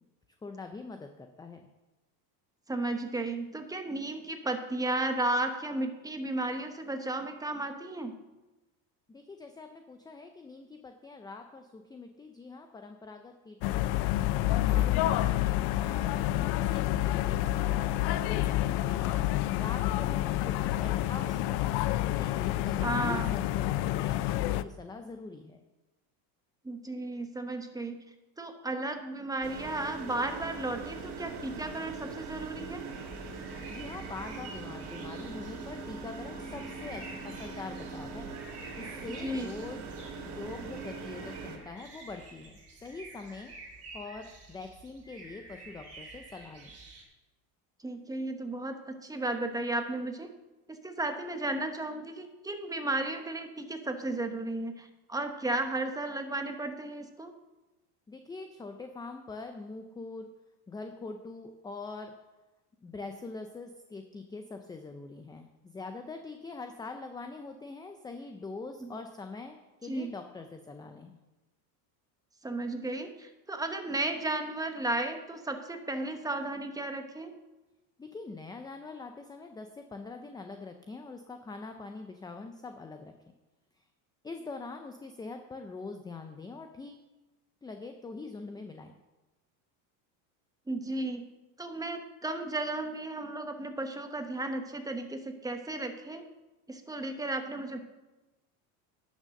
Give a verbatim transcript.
छोड़ना भी मदद करता है। समझ गई। तो क्या नीम की पत्तियां, राख या मिट्टी बीमारियों से बचाव में काम आती हैं? देखिए, जैसे आपने पूछा है कि नीम की पत्तियां, राख और सूखी मिट्टी, जी हाँ, परंपरागत कीटनाशक और प्राकृतिक दवाओं में काम आती है। जैसे नीम की पत्तियां राख के रूप में खेती में खास इस्तेमाल होती है, लेकिन नीम की पत्तियों को अलग रखने की सलाह जरूरी है। जी, समझ गई। तो अलग बीमारियां बार-बार लौटे तो क्या टीकाकरण सबसे जरूरी है? जी हाँ, बार बार बीमार बीमारी होने पर टीकाकरण सबसे अस- असरदार बचाव है। इससे जी, रोग रोग प्रतिरोधक क्षमता है वो बढ़ती है। सही समय और वैक्सीन के लिए पशु डॉक्टर से सलाह लें। ठीक है, ये तो बहुत अच्छी बात बताई आपने मुझे। इसके साथ ही मैं जानना चाहूंगी कि किन बीमारियों के लिए टीके सबसे जरूरी हैं और क्या हर साल लगवाने पड़ते हैं इसको? देखिए, छोटे फार्म पर मुंह खुर, गलघोटू और ब्रेसुलोसिस के टीके सबसे ज़रूरी हैं। ज़्यादातर टीके हर साल लगवाने होते हैं। सही डोज और समय के लिए जी, डॉक्टर से सलाह लें। समझ गई। तो अगर नए जानवर लाए तो सबसे पहली सावधानी क्या रखें? देखिए, नया जानवर लाते समय दस से पंद्रह दिन अलग रखें और उसका खाना पानी बिछावन सब अलग रखें। इस दौरान उसकी सेहत पर रोज़ ध्यान दें और ठीक लगे तो ही झुंड में मिलाएं। जी, तो मैं कम जगह में हम लोग अपने पशुओं का ध्यान अच्छे तरीके से कैसे रखें, इसको लेकर आपने मुझे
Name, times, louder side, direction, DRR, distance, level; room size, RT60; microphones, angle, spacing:
voice 1, 0.4-1.6 9.1-19.2 19.5-25.6 33.7-38.3 38.8-39.9 40.2-43.5 43.9-46.7 58.1-60.3 60.7-62.1 62.8-71.2 78.0-83.1 83.8-83.9 84.2-87.1 87.6-88.9, left 3 dB, 10° left, 6 dB, 0.5 m, -44 dB
voice 2, 2.7-8.2 22.8-23.4 26.6-28.0 28.4-32.9 39.1-39.5 47.8-50.3 50.7-57.3 68.8-68.9 69.8-70.1 72.4-77.4 90.7-91.3 91.6-96.2 96.7-97.8, right 2 dB, 10° right, 6 dB, 1.0 m, -34 dB
London - Kids shouting ext distant, 13.6-24.6, left 14 dB, 60° left, 0.6 m, -28 dB
sound 1, 29.4-41.6, right 4 dB, 60° right, 2.3 m, -41 dB
sound 2, 32.8-47.0, right 3 dB, 30° right, 3.3 m, -50 dB
10.5 x 6.4 x 6.4 m, 1.1 s
supercardioid pair, 125°, 44 cm